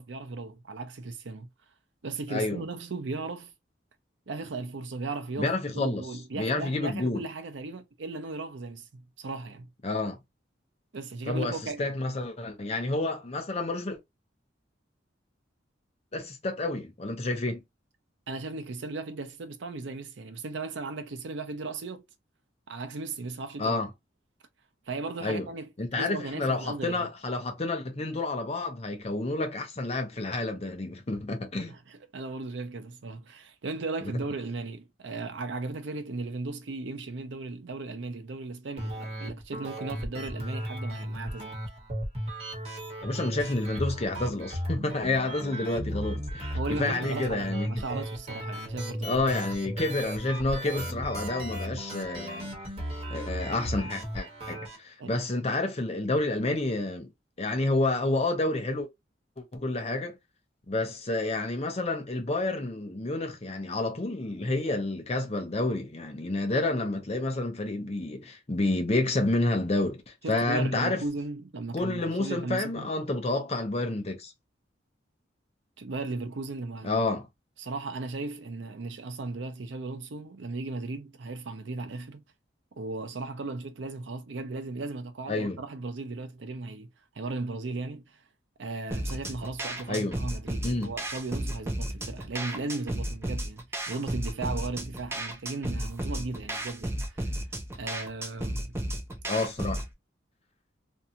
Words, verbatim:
بيعرف يراوغ على عكس كريستيانو. بس كريستيانو ايوه، نفسه بيعرف بيعرف يخلق الفرصه، بيعرف يقف بيعرف قدام الجول، يخلص، بيعرف بيعرف بيعرف, يجيب بيعرف يعمل كل الجول. حاجه تقريبا الا انه يراوغ زي ميسي بصراحه يعني. اه. بس عشان كده طب بقول لك هو كان. واسيستات مثلا، يعني هو مثلا ملوش في الاسيستات قوي، ولا انت شايف ايه؟ انا شايف ان كريستيانو بيعرف يدي اسيستات بس طبعا مش زي ميسي يعني. بس انت مثلا عندك كريستيانو بيعرف يدي رأسيات على عكس ميسي، ميسي ما بيعرفش يدي رأسيات. اه. فهي برضه الحاجات ايوه، يعني انت نسبه عارف وتناسب احنا لو الحظ حطينا يعني. لو حطينا الاثنين دول على بعض هيكونوا لك احسن لاعب في العالم تقريبا. انا برضه شايف كده الصراحه. طب انت ايه رايك في الدوري الالماني؟ آه ع- عجبتك فكره ان ليفاندوسكي يمشي من الدوري الدوري الالماني للدوري الاسباني، ولا كنت شايف انه ممكن يقعد في الدوري الالماني لحد ما ما يعتزل؟ يا باشا انا شايف ان ليفاندوفسكي يعتزل اصلا. هيعتزل دلوقتي خلاص. هو كفايه ليفاندوسكي عليه خلاص كده ما ما يعني. شعرش الصراحه يعني، شايف برضه كده. اه يعني كبر، انا شايف ان هو كبر الصراحه، واداؤه ما بقاش آه، آه، احسن حاجه. بس انت عارف ال- الدوري الالماني آه، يعني هو هو اه دوري حلو وكل حاجه. بس آه، يعني مثلا البايرن ميونخ يعني على طول هي اللي كاسبه الدوري، يعني نادرا لما تلاقي مثلا فريق بي بي بيكسب منها الدوري، شفت باير فانت عارف ليفركوزن لما كان كل تشافي موسم كان فاهم ماسكهم؟ اه انت متوقع البايرن تكسب. باير ليفركوزن لما اه. صراحة أنا شايف إن إن ش- أصلا دلوقتي شابي ألونسو لما يجي مدريد هيرفع مدريد على الآخر. وصراحة كارلو أنشيلوتي لازم خلاص بجد لازم لازم يتقاعد. هو ايوه. راح البرازيل دلوقتي تقريبا، هي هيمرن البرازيل يعني. آه بس أنا شايف إن خلاص وقته خلاص ايوه. يمرن مدريد يعني. امم. هو شابي ألونسو هيظبط الفرقة، لازم لازم يظبطهم بجد يعني. يظبط الدفاع وغير الدفاع، احنا محتاجين منظومة جديدة يعني بجد يعني. آه اه الصراحه.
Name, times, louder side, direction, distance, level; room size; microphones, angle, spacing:
voice 1, 0.0-1.5 2.0-3.5 4.3-9.7 10.9-11.9 18.3-22.0 22.7-23.8 24.9-27.1 31.5-41.6 46.5-49.2 55.0-55.1 70.2-72.9 75.8-77.1 77.6-82.2 82.8-86.9 87.1-88.2 88.6-97.2 97.7-98.7, right 3 dB, 75° right, 0.6 m, -36 dB
voice 2, 2.3-2.6 5.4-7.2 9.8-10.2 11.3-14.0 16.1-17.6 23.6-23.9 25.2-25.5 25.8-31.7 43.0-47.8 49.0-52.5 53.1-57.1 57.4-58.9 59.4-60.2 60.7-71.0 71.7-74.3 76.8-77.3 85.3-85.6 89.9-90.2 90.6-90.9 99.3-99.8, left 2 dB, 35° left, 0.6 m, -29 dB
sound 1, 38.8-54.8, equal, 35° right, 1.1 m, -35 dB
sound 2, 88.9-99.9, right 1 dB, 15° right, 0.4 m, -34 dB
2.7 x 2.3 x 2.7 m
head